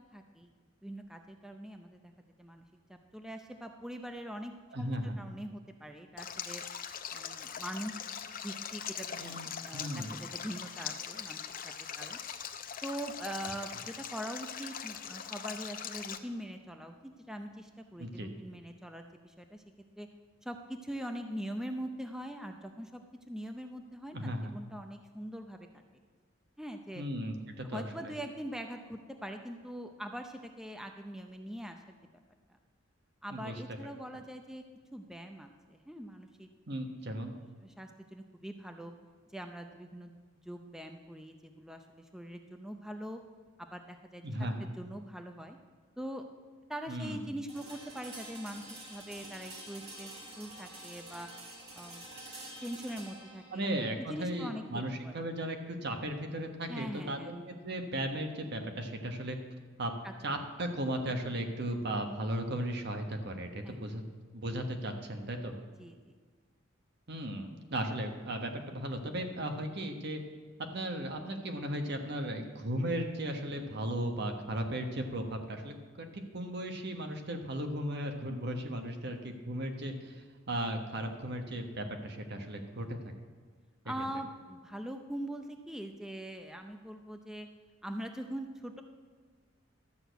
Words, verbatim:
থাকেই। বিভিন্ন কাজের কারণেই আমাদের দেখা যায় যে মানসিক চাপ চলে আসে বা পরিবারের অনেক আ হ্যাঁ, সমস্যার হ্যাঁ। কারণেই হতে পারে। এটা আসলে উম মানুষ ভিত্তিক এটাতে আ দেখা যায় যে ভিন্নতা আছে মানসিক চাপের কারণ। তো আ যেটা করা উচিত উম আ সবারই আসলে রুটিন মেনে চলা উচিত। যেটা আমি চেষ্টা করি যে জি। রুটিন মেনে চলার যে বিষয়টা সেক্ষেত্রে সবকিছুই অনেক নিয়মের মধ্যে হয়। আর যখন সবকিছু নিয়মের মধ্যে হয় না হ্যাঁ, হ্যাঁ। জীবনটা অনেক সুন্দরভাবে কাটে। হ্যাঁ? যে হুম, সেটা তো হয়তোবা দুই আসলেই। এক দিন ব্যাঘাত ঘটতে পারে কিন্তু আবার সেটাকে আগের নিয়মে নিয়ে আসার যে ব্যাপারটা। আবার বুঝতে এছাড়াও পেরেছি। বলা যায় যে কিছু ব্যায়াম আছে, হ্যাঁ? মানসিক হুম, আ যেমন? স্বাস্থ্যের জন্য খুবই ভালো। যে আমরা বিভিন্ন যোগ ব্যায়াম করি যেগুলো আসলে শরীরের জন্যও ভালো। আবার দেখা যায় যে হ্যাঁ, স্বাস্থ্যের হ্যাঁ। জন্যও ভালো হয়। তো তারা সেই হুম। জিনিসগুলো করতে পারে যাদের মানসিকভাবে তারা একটু স্ট্রেসফুল থাকে বা আম টেনশনের মধ্যে থাকে। মানে এক এই কথায় জিনিসগুলো অনেক হেল্প করে। মানসিকভাবে যারা একটু চাপের ভিতরে থাকে হ্যাঁ, তো হ্যাঁ, হ্যাঁ। তাদের ক্ষেত্রে ব্যায়ামের যে ব্যাপারটা সেটা আসলে আপ কাজে দেয়। চাপটা কমাতে আসলে একটু বা ভালো রকমেরই সহায়তা করে। এটাই তো বোঝা একদম। বোঝাতে চাচ্ছেন, তাই তো? জি, জি। হুম, না আসলে আ ব্যাপারটা ভালো। তবে আ হয় কি যে আপনার আপনার কি মনে হয় যে আপনার ঘুমের যে আসলে ভালো বা খারাপের যে প্রভাবটা আসলে ক ঠিক কোন বয়সী মানুষদের ভালো ঘুম হয় আর কোন বয়সী মানুষদের আরকি ঘুমের যে আ খারাপ ঘুমের যে ব্যাপারটা সেটা আসলে ঘটে থাকে আ এক্ষেত্রে? ভালো ঘুম বলতে কি যে আমি বলব যে আমরা যখন ছোট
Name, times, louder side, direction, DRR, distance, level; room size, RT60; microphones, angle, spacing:
voice 1, 0.1-0.5 0.8-2.1 2.4-2.6 2.9-6.6 7.1-8.0 8.4-12.2 12.8-19.6 20.0-20.1 20.4-23.0 23.3-25.7 26.6-27.0 27.7-31.8 33.2-34.6 34.9-36.5 37.6-38.9 39.3-40.1 40.4-43.2 43.6-45.6 46.0-46.3 46.7-51.3 51.7-52.1 52.6-53.7 54.0-55.2 56.7-57.3 60.0-60.1 63.6-63.8 65.8-66.1 83.8-87.5 87.8-88.8, equal, 5° right, 5 dB, 0.5 m, -42 dB
voice 2, 4.7-5.2 9.1-10.1 18.0-18.3 24.1-24.5 26.9-28.1 33.3-33.9 36.7-37.3 44.2-44.7 46.9-47.2 53.5-59.4 59.8-59.9 60.2-64.0 64.3-65.5 67.1-70.2 70.7-83.1, right 1 dB, 60° right, 5 dB, 1.3 m, -36 dB
Stream, 6.2-16.2, left 8 dB, 45° left, 0.7 m, -41 dB
sound 1, 47.5-57.4, right 1 dB, 30° right, 2.8 m, -49 dB
12.5 x 6.4 x 8.0 m, 1.5 s
head